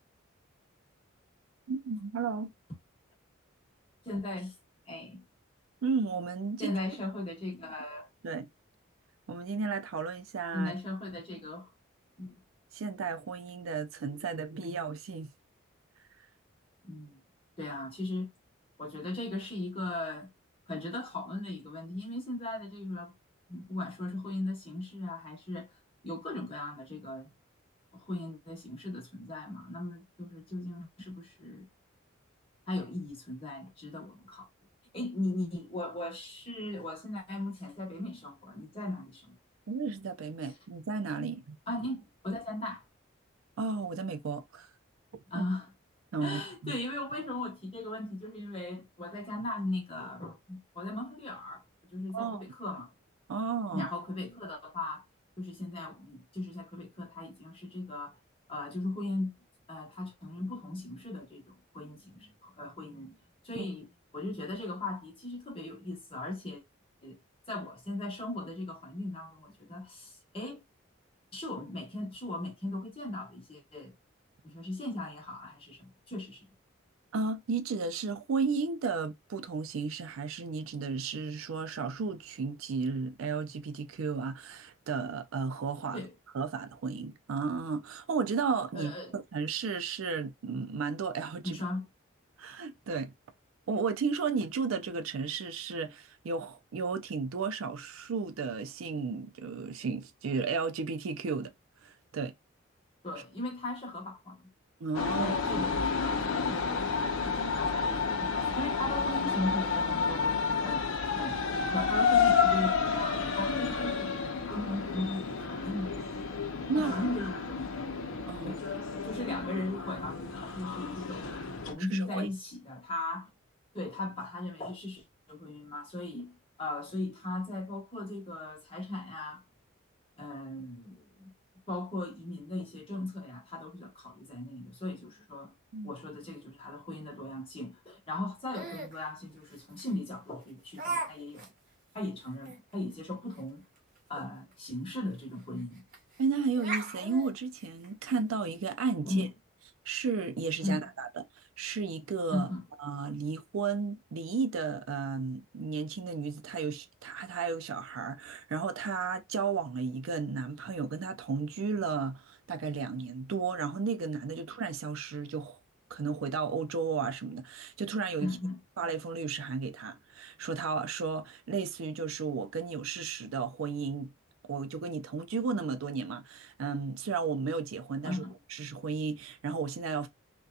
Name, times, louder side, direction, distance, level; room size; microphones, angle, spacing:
voice 1, 1.7-2.5 5.8-6.8 8.2-8.5 9.3-10.7 12.7-15.3 39.7-41.6 43.6-44.7 45.3-45.5 46.1-46.8 52.1-52.4 53.3-53.9 63.5-63.7 77.1-86.1 86.3-91.6 92.4-93.1 93.7-101.5 101.8-102.3 104.8-105.7 116.7-116.9 118.3-118.5 121.8-122.3 135.7-135.9 142.8-142.9 146.2-149.3 149.9-151.1 151.6-152.5 152.8-165.6 165.9-168.3 168.8-174.1 174.5-178.2 178.5-180.1, right 5 dB, 85° right, 0.4 m, -33 dB
voice 2, 4.0-4.5 4.9-5.2 6.6-8.1 10.5-11.7 12.2-12.3 16.8-17.2 17.6-18.3 18.8-20.3 20.7-23.1 23.5-25.7 26.0-27.3 27.9-31.7 32.7-34.5 34.9-39.4 41.7-42.8 45.3-45.7 46.2-51.6 51.9-52.9 53.7-55.0 55.4-58.2 58.5-59.3 59.7-63.2 63.4-63.9 64.1-66.6 67.0-67.2 67.5-70.6 71.3-73.9 74.4-76.5 85.9-86.1 88.7-89.1 91.4-91.9 103.0-104.5 105.2-116.0 116.7-117.7 118.4-118.6 119.0-120.1 120.4-121.4 121.7-123.3 123.7-129.4 130.2-131.3 131.7-135.5 135.8-141.5 141.9-143.7 144.1-145.8 149.0-149.3 150.6-150.8 152.3-152.6 168.2-168.6 178.0-178.3, left 2 dB, 25° left, 1.0 m, -38 dB
sound 1, 104.9-121.7, left 5 dB, 75° left, 0.6 m, -30 dB
Laughter, 138.5-139.0 139.8-139.9 140.8-141.1 141.4-141.5 142.0-142.1 142.4-142.6 144.5-144.6 144.9-145.0 145.9-146.2 146.6-148.2, right 3 dB, 40° right, 0.8 m, -36 dB
2.7 x 2.2 x 2.3 m
head